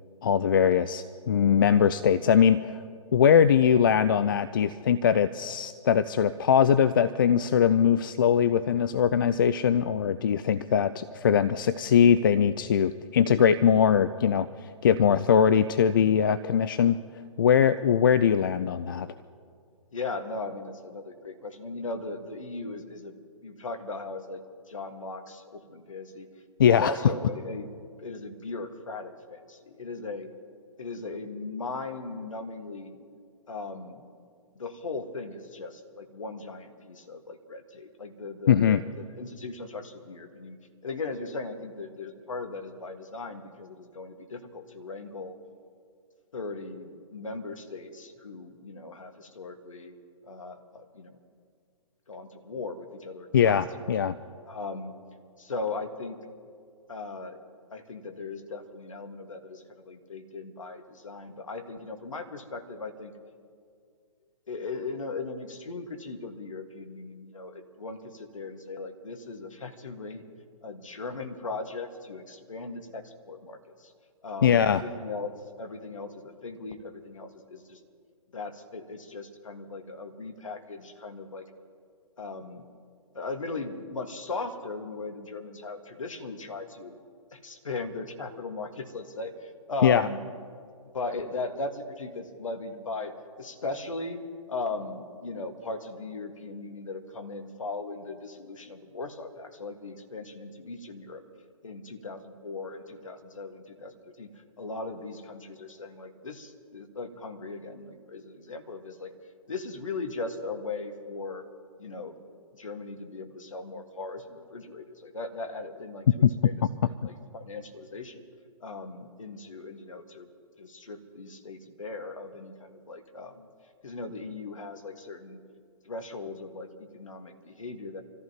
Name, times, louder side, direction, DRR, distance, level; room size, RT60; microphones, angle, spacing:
voice 1, 0.2-2.8 3.1-14.5 14.8-17.0 17.4-19.1 26.6-26.9 38.5-38.8 53.3-54.2 74.4-74.8 89.8-90.1 116.2-116.3, left 8 dB, 35° left, 14 dB, 0.4 m, -21 dB
voice 2, 19.9-23.1 23.4-24.4 24.7-26.3 26.6-27.7 28.0-30.3 30.8-33.0 33.5-34.0 34.6-40.6 40.8-45.4 46.3-50.0 50.2-51.2 52.1-53.6 54.5-54.9 55.4-56.2 56.9-57.4 57.7-63.1 64.5-70.2 70.6-73.9 74.2-77.8 78.3-81.5 82.2-82.7 83.1-87.0 87.3-90.2 90.9-94.2 94.5-101.2 101.6-104.3 104.6-109.1 109.5-111.5 111.8-112.2 112.5-118.2 118.6-120.3 120.6-123.5 123.8-125.4 125.8-126.7 126.9-128.0, left 3 dB, 60° left, 6 dB, 1.7 m, -38 dB
27.0 x 14.5 x 3.0 m, 2.2 s
figure-of-eight pair, 130°, 18 cm